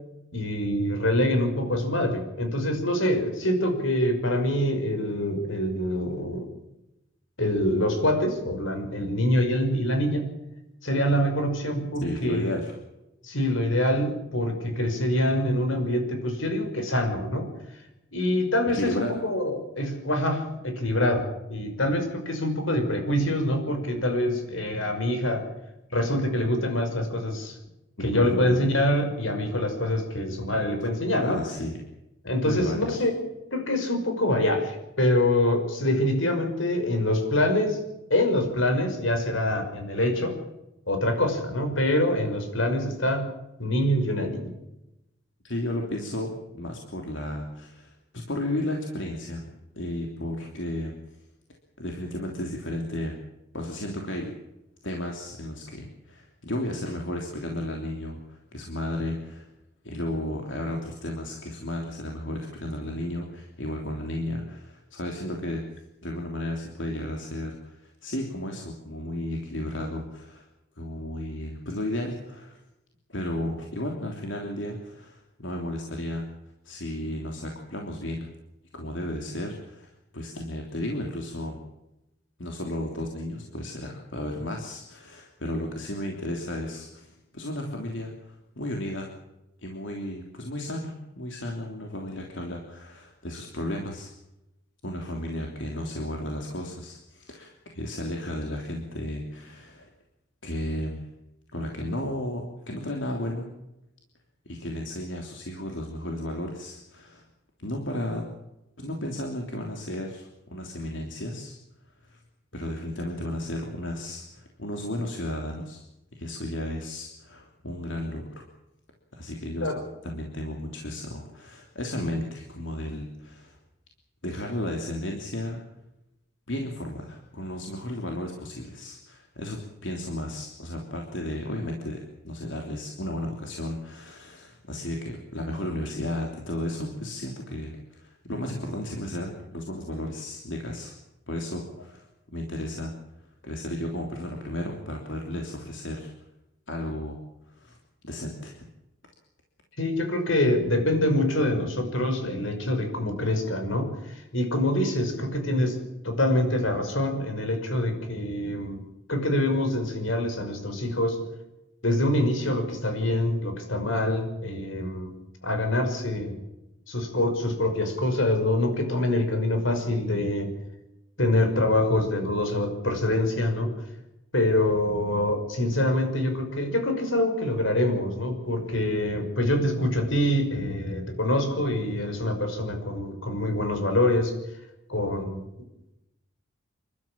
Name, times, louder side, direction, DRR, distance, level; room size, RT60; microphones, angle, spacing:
voice 1, 0.3-6.5 7.4-10.3 10.8-12.5 13.2-17.5 18.1-25.4 25.9-27.6 28.0-31.4 32.2-33.1 33.5-37.8 38.1-40.4 40.9-43.3 43.6-44.5 119.6-119.8 149.8-158.8 159.1-161.2 161.8-165.1 165.4-166.4 166.9-170.5 171.2-173.7 174.3-184.3 184.9-185.4, left 1 dB, 90° left, 6 dB, 5.9 m, -25 dB
voice 2, 12.0-12.8 18.7-19.1 28.0-28.6 31.2-31.8 32.4-33.0 45.4-51.0 51.8-53.1 53.5-54.3 54.8-59.5 59.8-65.6 66.0-70.4 70.8-72.6 73.1-76.3 76.6-78.3 78.7-81.6 82.4-89.1 89.6-94.1 94.8-99.9 100.4-101.0 101.5-103.5 104.4-107.2 107.6-108.2 108.8-111.5 112.0-112.2 112.5-115.8 116.1-118.4 119.1-119.7 120.0-123.6 124.2-125.6 126.5-140.9 141.3-142.0 142.3-142.9 143.4-146.1 146.7-147.2 147.5-147.8 148.0-148.7, left 1 dB, 75° left, 1 dB, 3.2 m, -33 dB
29.5 x 12.5 x 8.8 m, 0.91 s
head